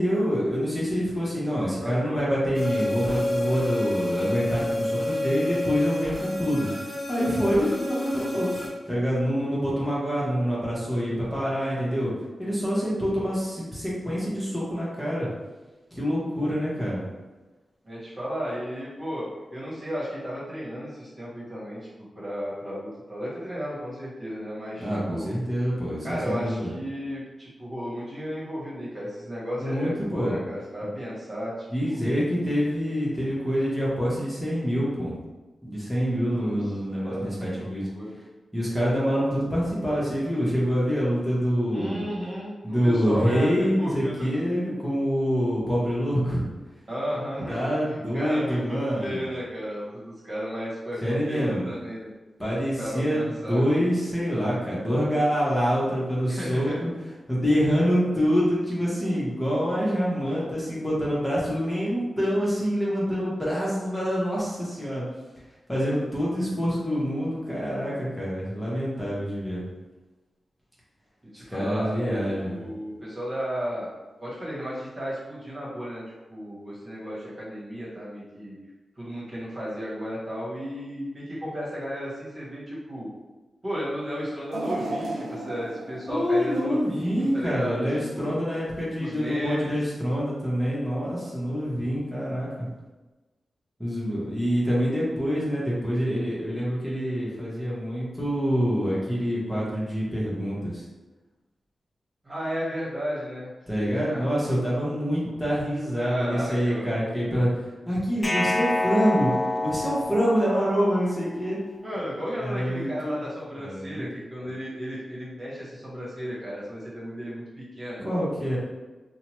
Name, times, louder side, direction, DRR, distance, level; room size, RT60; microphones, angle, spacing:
voice 1, 0.0-6.7 7.1-12.1 12.4-15.3 15.9-17.0 24.8-26.7 29.6-30.4 30.8-30.9 31.7-35.2 35.6-37.9 38.5-42.0 42.6-46.5 47.5-49.3 51.0-51.7 52.4-56.9 57.3-65.0 65.7-69.6 71.5-72.6 86.1-92.7 93.8-100.8 103.7-107.5 107.9-109.3 109.6-111.6 112.4-113.2 113.6-114.0 118.0-118.6, equal, 10° left, -7 dB, 1.1 m, -26 dB
voice 2, 1.6-2.3 17.8-21.8 22.1-25.3 26.0-31.5 31.8-32.1 36.0-38.2 41.7-42.5 42.8-44.3 46.9-47.6 48.1-52.1 52.8-53.6 56.3-56.8 57.5-57.6 71.3-73.9 74.2-78.5 79.0-83.1 83.6-87.8 88.1-88.4 89.0-89.8 102.2-104.2 105.2-105.3 106.0-107.0 111.8-118.1, equal, 45° right, -7 dB, 1.3 m, -34 dB
sound 1, 2.5-8.7, left 1 dB, 10° right, 1.2 m, -29 dB
sound 2, 84.5-87.7 88.1-88.2 89.3-89.4, right 2 dB, 85° right, 0.5 m, -35 dB
sound 3, 108.2-111.3, left 2 dB, 35° left, 0.4 m, -27 dB
2.7 x 2.2 x 3.1 m, 1.2 s
cardioid pair, 45°, 0 cm